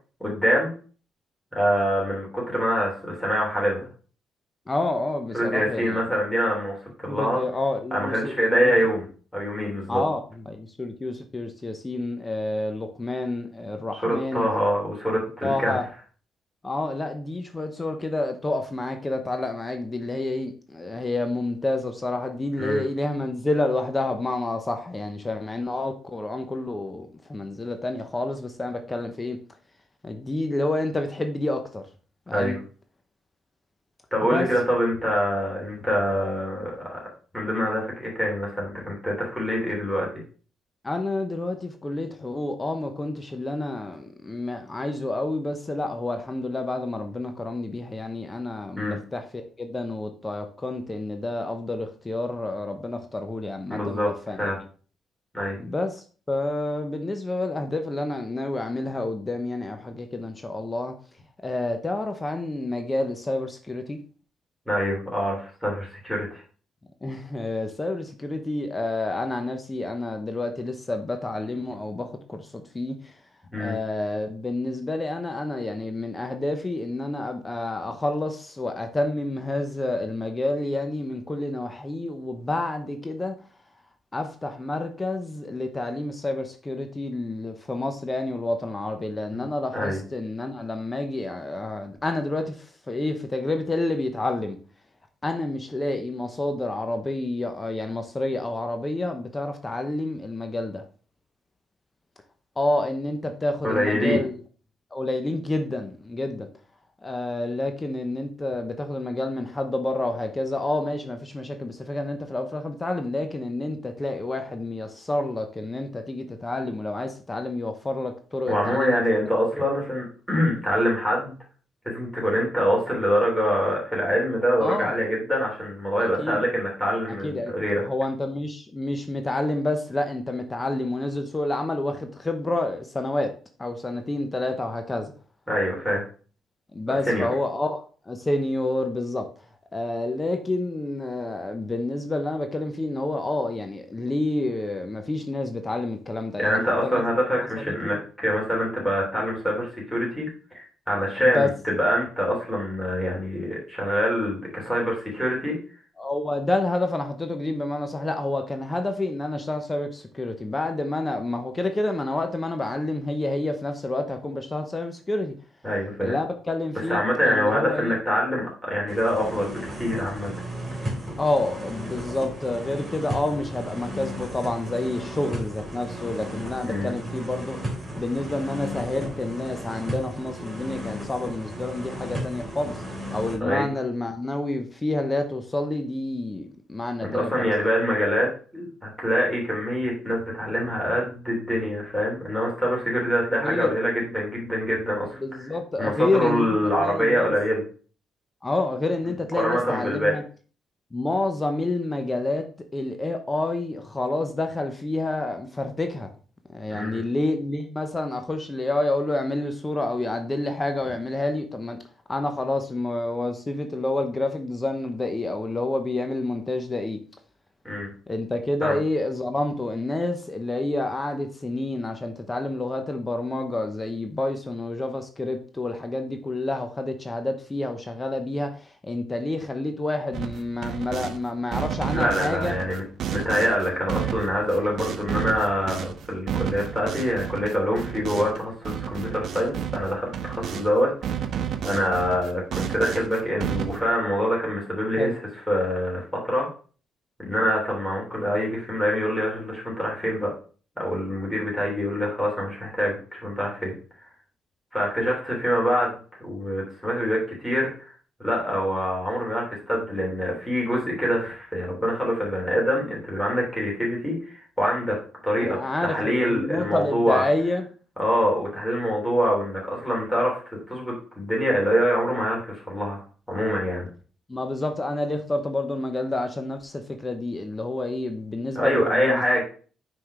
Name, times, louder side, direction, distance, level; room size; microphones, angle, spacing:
voice 1, 0.2-0.7 1.5-3.9 5.3-6.8 7.0-7.4 7.9-9.0 9.3-10.0 14.0-15.8 22.6-22.8 32.3-32.6 34.1-37.1 37.3-40.1 48.8-49.0 53.7-54.1 54.4-54.6 55.3-55.6 64.7-66.4 73.5-73.7 89.3-89.4 89.7-90.0 103.6-104.2 118.5-121.3 121.8-127.8 135.5-136.0 137.1-137.3 146.4-148.0 148.2-155.6 165.6-166.1 166.9-170.3 176.6-176.9 183.4-183.7 187.0-195.2 195.8-197.6 199.4-200.1 206.7-207.0 217.6-217.9 218.6-218.8 231.9-232.8 233.1-240.9 241.6-245.1 245.5-246.5 247.2-250.3 250.8-253.7 254.7-255.9 256.2-257.9 258.2-265.0 265.2-267.2 268.0-273.0 273.3-273.9 278.5-279.4, equal, 5° left, 3.5 m, -25 dB
voice 2, 4.7-6.0 7.1-8.8 9.9-14.5 15.4-15.8 16.6-29.4 30.0-31.8 32.3-32.6 34.2-34.5 40.8-54.4 55.6-60.9 61.4-64.0 67.0-73.1 73.6-83.3 84.1-94.6 95.2-100.8 102.6-104.3 104.9-106.5 107.0-119.0 119.5-119.6 124.6-125.0 126.0-126.4 127.2-127.6 127.8-133.3 133.6-135.1 136.7-137.8 138.1-139.3 139.7-147.0 147.3-148.0 151.2-151.5 156.0-165.3 166.0-168.0 171.2-177.6 178.0-187.5 193.4-193.8 195.2-197.3 198.4-200.2 200.9-202.5 202.7-206.1 206.5-211.8 212.1-217.0 218.1-232.5 245.0-245.1 265.4-267.7 274.3-279.4, left 2 dB, 20° left, 0.9 m, -29 dB
sound 1, 168.9-183.4, equal, 15° right, 2.9 m, -34 dB
sound 2, 230.1-231.2 231.5-240.7 241.0-244.0, right 8 dB, 65° right, 0.7 m, -31 dB
5.9 x 4.9 x 4.9 m
cardioid pair, 90°, 0 cm